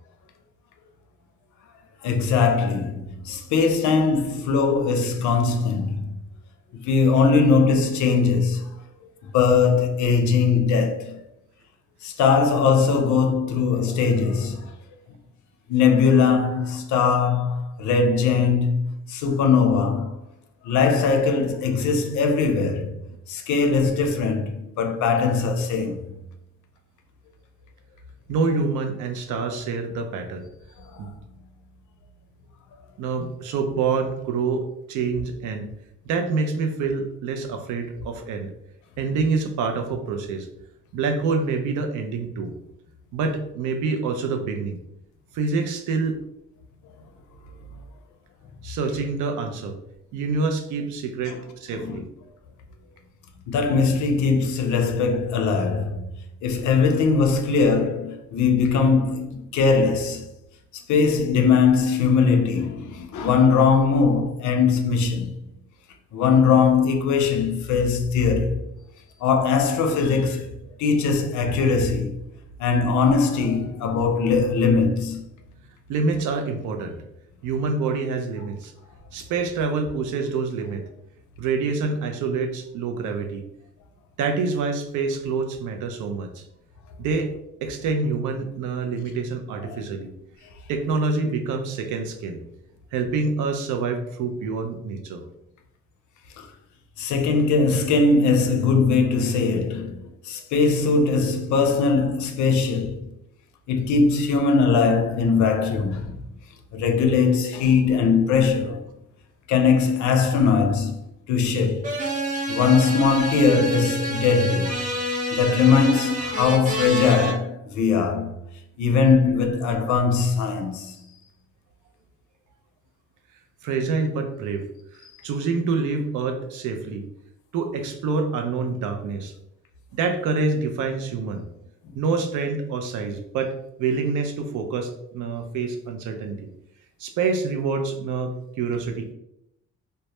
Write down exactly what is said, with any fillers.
Exactly. Space time flow is constant. We only notice changes birth, aging, death. Stars also go through stages nebula, star, red giant, supernova. Life cycles exist everywhere. Scale is different, but patterns are same. No human and stars share the pattern. Now, so born, grow, change, end. That makes me feel less afraid of end. Ending is a part of a process. Black hole may be the ending too, but maybe also the beginning. Physics still searching the answer. Universe keeps secret safely. That mystery keeps respect alive. If everything was clear, we become careless. Space demands humility. One wrong move ends mission. One wrong equation fails theory. Or astrophysics teaches accuracy and honesty about li- limits. Limits are important. Human body has limits. Space travel pushes those limits. Radiation isolates low gravity. That is why space clothes matter so much. They extend human uh, limitation artificially. Technology becomes second skin, helping us survive through beyond nature. Second ki- skin is a good way to say it. Spacesuit is personal spaceship. It keeps human alive in vacuum, regulates heat and pressure, connects astronauts to ship. One small tear is deadly. That reminds how fragile we are, even with advanced science. Fragile but brave, choosing to leave Earth safely, to explore unknown darkness. That courage defines human. No strength or size, but willingness to focus, uh, face uncertainty. Space rewards uh, curiosity.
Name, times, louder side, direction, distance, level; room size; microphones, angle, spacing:
voice 1, 2.0-6.1 6.7-8.7 9.3-11.2 12.0-14.7 15.7-20.2 20.6-22.9 23.3-26.0 30.9-31.1 51.3-51.4 51.7-52.0 53.5-56.1 56.4-60.3 60.9-65.3 66.1-68.6 69.2-70.5 70.8-72.1 72.6-75.2 96.4-96.5 97.0-103.1 103.7-106.2 106.7-108.8 109.5-111.0 111.3-112.0 112.5-114.8 115.3-118.3 118.8-121.0, left 5 dB, 70° left, 0.5 m, -20 dB
voice 2, 28.3-30.4 31.0-31.1 33.0-35.7 36.0-38.5 39.0-40.5 40.9-42.5 43.1-44.8 45.3-46.2 48.6-49.8 50.1-52.1 75.9-77.0 77.4-78.7 79.1-80.9 81.4-83.5 84.2-86.4 87.0-87.3 87.6-90.1 90.7-92.4 92.9-95.2 123.6-124.7 124.9-127.1 127.5-129.3 129.9-131.4 131.9-136.5 137.0-139.1, right 4 dB, 80° right, 0.5 m, -26 dB
sound 1, 111.8-117.3, right 1 dB, 25° right, 0.6 m, -28 dB
2.1 x 2.1 x 2.8 m
cardioid pair, 90°, 30 cm